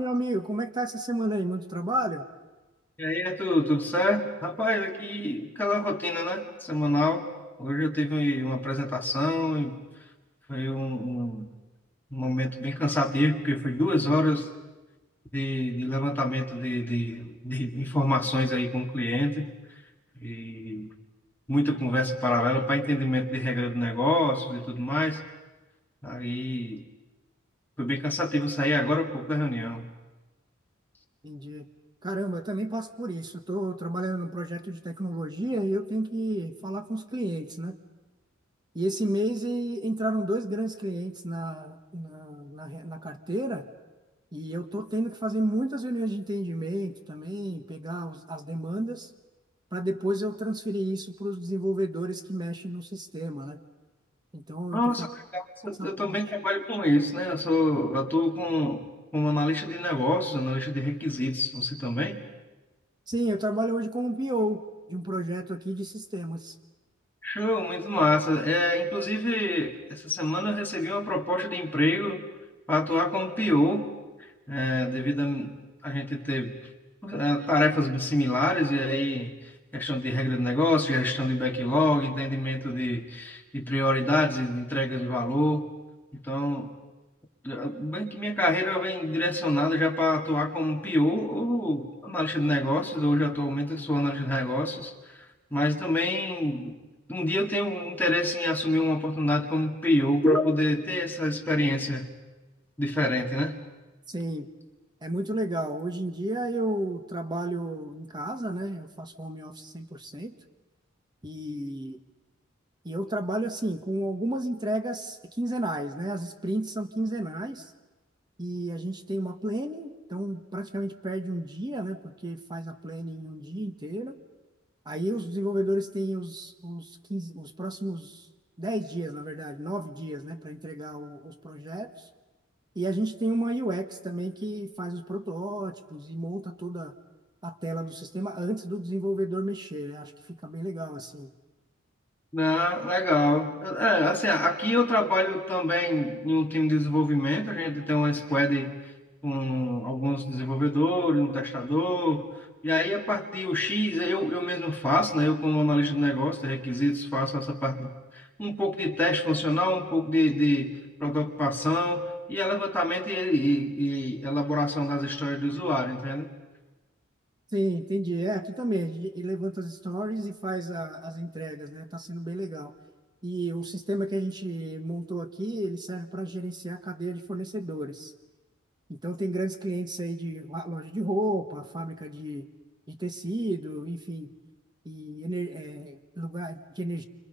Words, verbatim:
Meu amigo, como é que tá essa semana aí? Muito trabalho? E aí, Arthur, tudo certo? Rapaz, aqui aquela rotina, né? Semanal. Hoje eu tive uma apresentação e foi um, um momento bem cansativo, porque foi duas horas de, de levantamento de, de, de informações aí com o cliente e muita conversa paralela para entendimento de regra do negócio e tudo mais. Aí foi bem cansativo sair agora há pouco da reunião. Entendi. Caramba, eu também passo por isso. Estou trabalhando num projeto de tecnologia e eu tenho que falar com os clientes, né? E esse mês e- entraram dois grandes clientes na, na, na, re- na carteira e eu estou tendo que fazer muitas reuniões de entendimento também, pegar os- as demandas para depois eu transferir isso para os desenvolvedores que mexem no sistema, né? Então, eu estou Nossa, fazendo legal. eu essa. também trabalho com isso, né? Eu sou, eu estou com, como analista de negócios, analista de requisitos. Você também? Sim, eu trabalho hoje como P O de um projeto aqui de sistemas. Show, muito massa. É, inclusive, essa semana eu recebi uma proposta de emprego para atuar como P O, é, devido a, a gente ter é, tarefas similares, e aí questão de regra de negócio, gestão de backlog, entendimento de, de prioridades e de entrega de valor. Então, bem que minha carreira vem direcionada já para atuar como P O ou analista de negócios. Hoje, atualmente, eu sou analista de negócios, mas também um dia eu tenho um interesse em assumir uma oportunidade como P O para poder ter essa experiência diferente, né? Sim, é muito legal. Hoje em dia eu trabalho em casa, né? Eu faço home office cem por cento e, e eu trabalho assim com algumas entregas quinzenais, né? As sprints são quinzenais e a gente tem uma planning, então praticamente perde um dia, né? Porque faz a planning um dia inteiro. Aí os desenvolvedores têm os, os, quinze, os próximos dez dias, na verdade, nove dias, né? Para entregar o- os projetos. E a gente tem uma U X também que faz os protótipos e monta toda a tela do sistema antes do desenvolvedor mexer. Eu acho que fica bem legal assim. Ah, legal. É, assim, aqui eu trabalho também em um time de desenvolvimento. A gente tem uma squad com alguns desenvolvedores, um testador. E aí, a partir do X, eu, eu mesmo faço, né? Eu, como analista de negócio, de requisitos, faço essa parte, um pouco de teste funcional, um pouco de, de prototipação e a levantamento e, e- e elaboração das histórias do usuário, entende? Sim, entendi. É, aqui também. A gente levanta as stories e faz a- as entregas, né? Tá sendo bem legal. E o sistema que a gente montou aqui, ele serve para gerenciar a cadeia de fornecedores. Então, tem grandes clientes aí de la- loja de roupa, fábrica de, de tecido, enfim, e ener- é, lugar de energia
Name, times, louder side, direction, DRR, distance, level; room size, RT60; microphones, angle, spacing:
voice 1, 0.0-2.2 31.2-31.6 32.0-37.8 38.7-43.7 44.3-49.1 49.7-53.6 54.3-55.1 55.8-56.2 63.1-66.5 104.1-104.5 105.0-110.3 111.2-112.0 112.8-117.6 118.4-124.2 124.9-128.3 128.6-131.9 132.7-136.9 137.4-141.3 167.5-172.7 173.2-178.1 178.9-182.5 182.9-184.3 184.8-187.0, right 1 dB, 20° right, 7 dB, 1.4 m, -32 dB
voice 2, 3.0-7.3 7.6-9.8 10.5-11.5 12.1-14.5 15.3-19.5 20.2-20.9 21.5-25.2 26.0-26.8 27.8-29.9 54.7-55.1 55.3-58.9 59.1-62.2 67.2-72.2 72.7-73.9 74.5-75.6 75.8-76.5 77.0-79.3 79.7-85.6 86.1-86.7 87.4-94.9 95.5-96.8 97.1-102.1 102.8-103.6 142.3-148.7 149.2-152.2 152.6-160.7 161.0-162.0 162.3-166.3, left 1 dB, 10° left, 0 dB, 2.0 m, -26 dB
29.0 x 25.5 x 5.5 m, 1.1 s
head